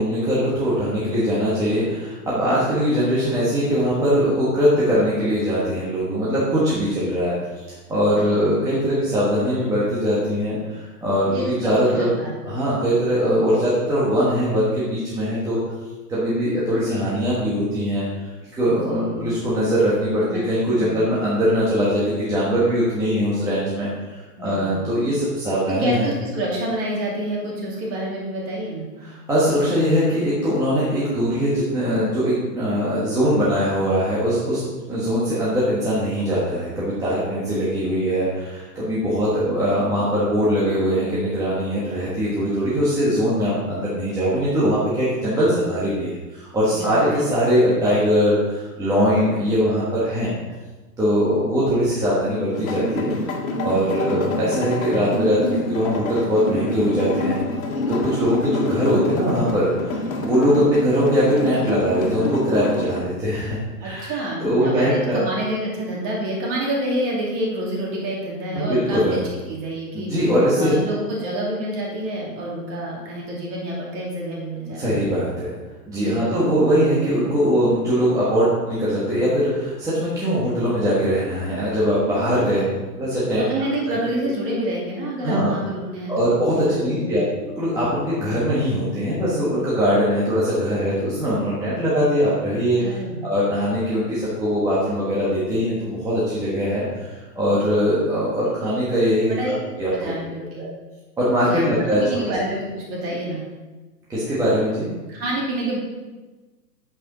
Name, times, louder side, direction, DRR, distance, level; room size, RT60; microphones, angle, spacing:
voice 1, 0.0-7.4 7.9-12.1 12.4-15.6 16.1-18.1 18.5-26.1 29.3-50.3 51.0-53.1 53.6-57.4 57.9-64.1 64.4-65.2 68.5-69.2 69.9-70.7 74.8-75.5 75.9-82.6 83.0-83.4 85.2-85.6 86.1-92.9 93.2-100.1 100.6-100.7 101.2-102.0 104.1-104.9, equal, 5° right, -9 dB, 1.4 m, -21 dB
voice 2, 6.5-7.0 8.1-8.6 11.3-12.6 18.7-19.4 20.2-20.4 20.7-20.9 24.4-24.9 25.7-28.9 46.7-47.2 53.9-54.5 61.4-61.7 63.8-69.2 69.5-70.1 70.6-75.0 75.9-76.5 82.1-82.9 83.4-86.3 86.7-87.1 92.8-93.3 99.3-99.5 99.9-100.6 101.4-103.4 105.1-105.8, right 1 dB, 25° right, -3 dB, 2.5 m, -28 dB
sound 1, 52.5-63.0, left 2 dB, 55° left, 2.2 m, -26 dB
8.6 x 8.0 x 3.9 m, 1.2 s
hypercardioid pair, 155°, 49 cm